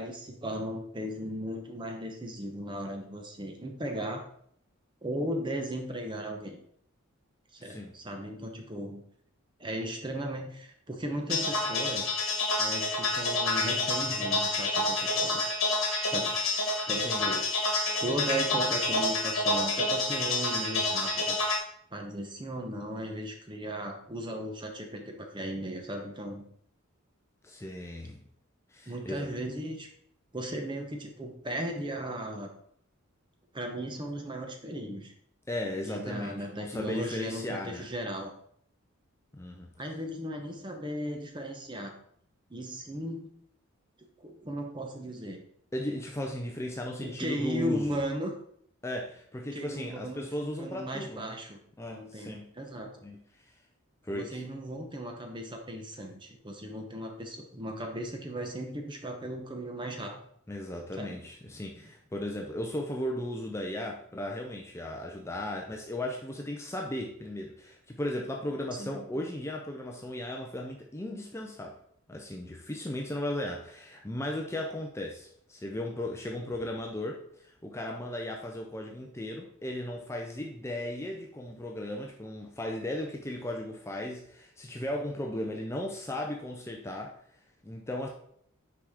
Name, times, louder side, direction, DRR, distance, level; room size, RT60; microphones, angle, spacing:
voice 1, 0.0-4.2 5.0-6.6 7.5-9.0 9.6-12.2 12.6-15.4 16.1-16.3 16.9-17.4 18.0-21.4 21.9-26.4 28.9-29.9 30.3-32.5 33.5-35.1 35.8-38.3 39.8-42.0 42.5-43.3 44.2-45.4 47.0-48.4 49.5-50.3 50.6-51.6 51.9-53.0 54.1-60.2 61.0-61.2 68.8-69.0, right 1 dB, 20° right, 4 dB, 0.8 m, -36 dB
voice 2, 7.6-7.9 17.0-17.3 27.4-28.2 28.7-29.3 35.5-37.9 39.3-39.7 45.7-48.0 48.8-51.4 51.8-52.5 53.0-53.5 54.0-54.4 60.5-71.8 72.1-87.1 87.6-88.1, left 1 dB, 10° left, 1 dB, 0.5 m, -36 dB
sound 1, 11.3-21.6, left 2 dB, 65° left, 1.3 m, -28 dB
5.9 x 4.8 x 3.5 m, 0.67 s
head